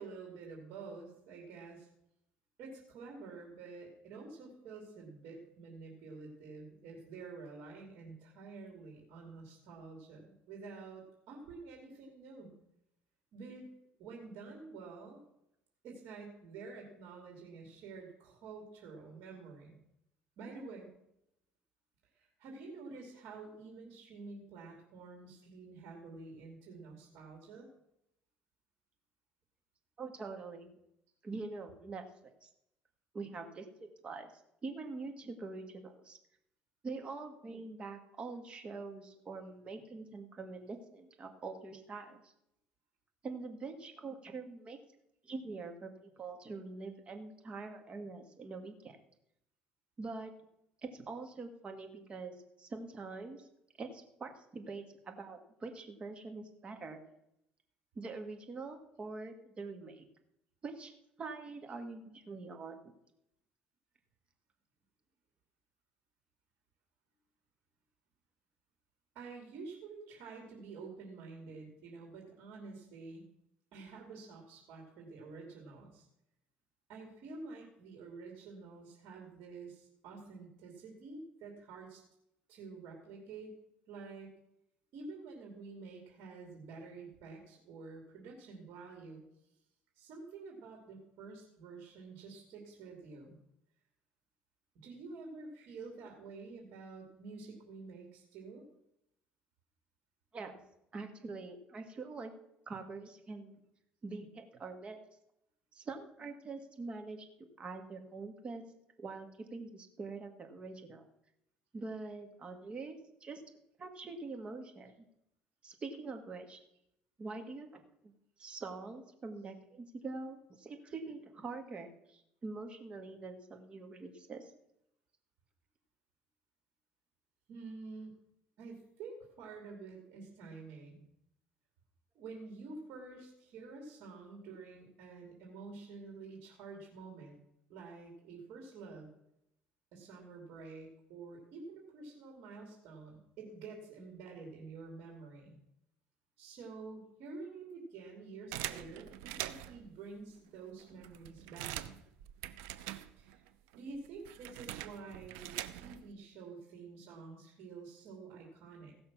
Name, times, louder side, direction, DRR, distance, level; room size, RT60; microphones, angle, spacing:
voice 1, 0.0-1.9 2.6-12.5 13.3-13.7 14.0-15.2 15.8-19.8 20.4-20.9 22.1-27.7 61.7-61.8 69.1-73.2 73.7-76.1 76.9-82.0 82.5-83.6 83.9-84.3 84.9-89.2 90.0-93.4 94.7-98.6 127.5-128.2 128.6-131.0 132.1-137.3 137.7-139.1 139.9-145.6 146.4-151.8 153.2-153.4 153.7-158.9, right 4 dB, 65° right, 1 dB, 2.8 m, -49 dB
voice 2, 30.0-30.8 31.2-32.0 32.4-32.5 33.1-34.3 34.6-36.2 36.8-42.3 43.2-44.8 45.2-49.0 50.0-50.3 50.8-53.5 53.8-57.0 58.0-60.0 60.6-60.9 61.2-62.8 100.3-100.6 100.9-102.3 102.7-103.6 104.0-105.0 105.7-107.3 107.6-108.6 109.0-111.0 111.7-113.4 113.8-114.9 115.6-116.6 117.2-118.1 118.4-124.5, right 3 dB, 30° right, 5 dB, 1.9 m, -44 dB
sound 1, 148.5-149.9 150.5-150.6 150.8-153.5 153.7-156.1, right 14 dB, 90° right, 0.6 m, -43 dB
16.0 x 6.4 x 6.0 m, 0.80 s
cardioid pair, 115°, 4 cm